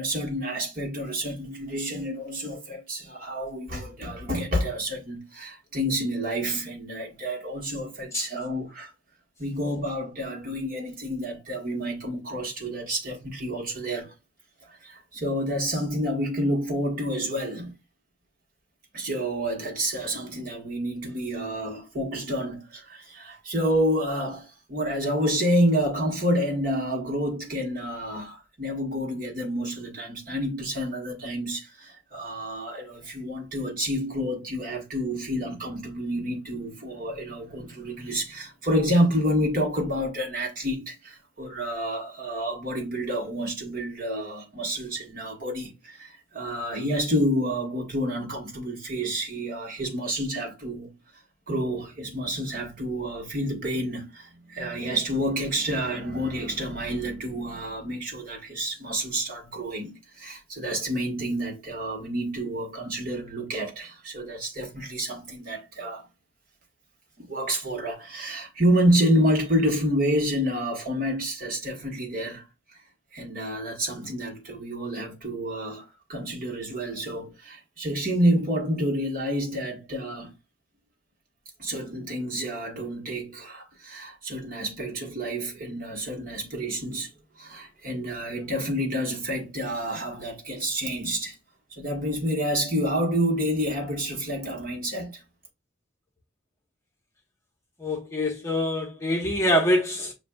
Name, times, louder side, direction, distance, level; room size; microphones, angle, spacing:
voice 1, 0.0-8.9 9.4-14.1 14.7-17.7 18.9-50.9 51.5-66.0 67.2-72.4 73.1-80.3 81.6-87.1 87.4-91.4 91.7-95.2, equal, 45° right, 1.5 m, -29 dB
voice 2, 97.8-100.1, left 1 dB, 15° left, 0.8 m, -25 dB
7.0 x 2.6 x 2.3 m
head